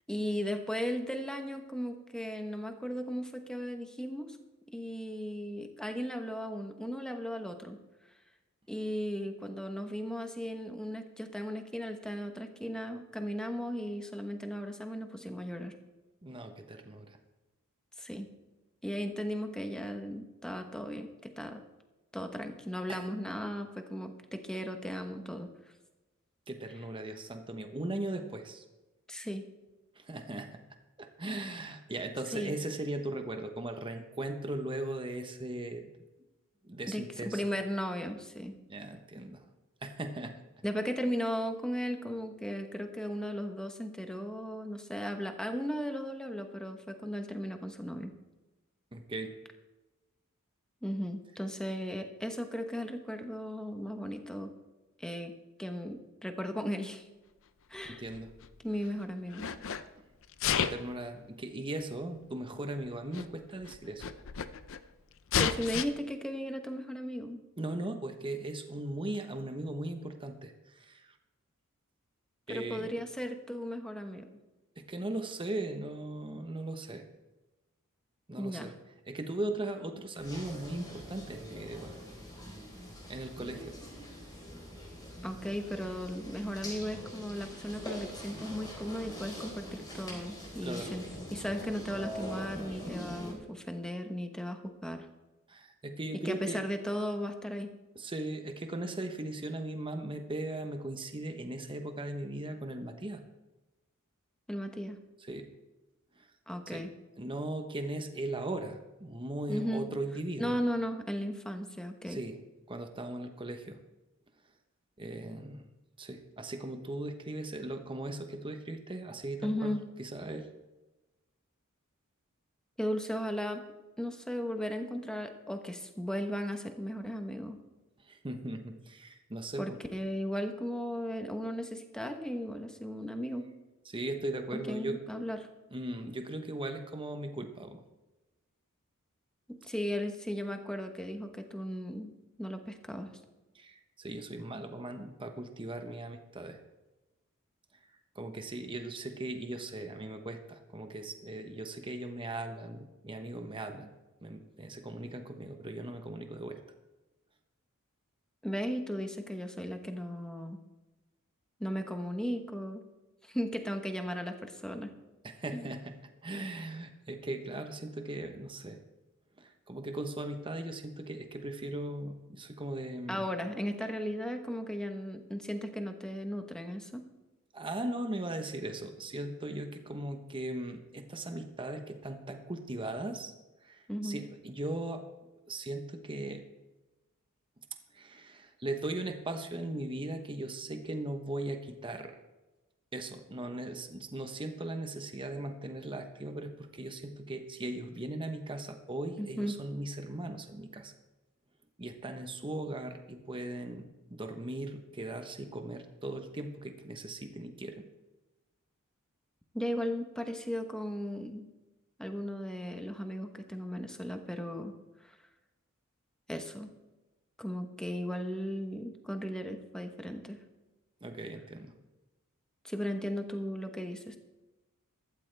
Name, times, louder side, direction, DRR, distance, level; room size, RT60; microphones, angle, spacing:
voice 1, 0.1-4.3 4.7-7.8 8.7-15.7 18.0-18.3 18.8-21.6 22.1-25.5 29.1-29.4 32.3-32.6 36.9-38.6 40.6-48.1 50.8-54.5 55.0-55.3 55.6-57.1 57.7-58.0 58.6-59.5 65.4-67.4 72.5-74.3 78.3-78.7 85.2-91.0 91.3-95.1 96.2-97.7 104.5-105.0 106.5-106.9 109.5-109.9 110.4-112.2 119.4-119.9 122.8-123.6 124.0-127.6 129.6-133.5 134.5-135.4 139.5-142.1 142.4-143.1 158.4-160.6 161.6-162.8 163.2-164.9 165.5-165.7 173.1-177.0 183.9-184.2 199.2-199.6 209.5-211.5 212.0-214.7 215.0-215.2 216.3-216.7 217.4-220.4 222.6-224.2, equal, 5° left, 6 dB, 1.0 m, -36 dB
voice 2, 16.2-17.2 26.5-28.6 30.0-30.6 31.0-35.9 36.6-37.4 38.7-39.4 39.8-40.4 48.9-49.3 57.8-58.3 60.6-64.0 67.6-71.1 72.5-72.9 74.8-77.0 78.3-78.7 79.1-81.9 83.1-83.7 90.6-90.9 95.5-96.6 97.9-103.2 105.3-105.5 106.7-106.8 107.2-110.6 112.1-112.4 112.7-113.8 115.0-115.6 116.0-120.5 128.1-129.8 133.9-135.0 135.7-137.8 143.5-146.6 148.2-153.9 154.2-156.6 165.2-166.0 166.2-168.8 169.4-173.2 177.5-183.3 183.6-185.1 185.5-186.4 187.9-192.2 192.9-200.9 201.8-207.8 221.0-221.7, right 1 dB, 25° right, 6 dB, 1.0 m, -38 dB
Sneeze, 57.8-58.9 59.3-59.8 60.3-60.9 61.9-62.0 62.9-63.0 63.1-63.2 63.6-64.8 65.3-65.9, left 7 dB, 65° left, 0.6 m, -32 dB
sound 1, 80.2-93.3, equal, 20° left, 4.1 m, -43 dB
14.5 x 13.0 x 3.4 m, 1.1 s
head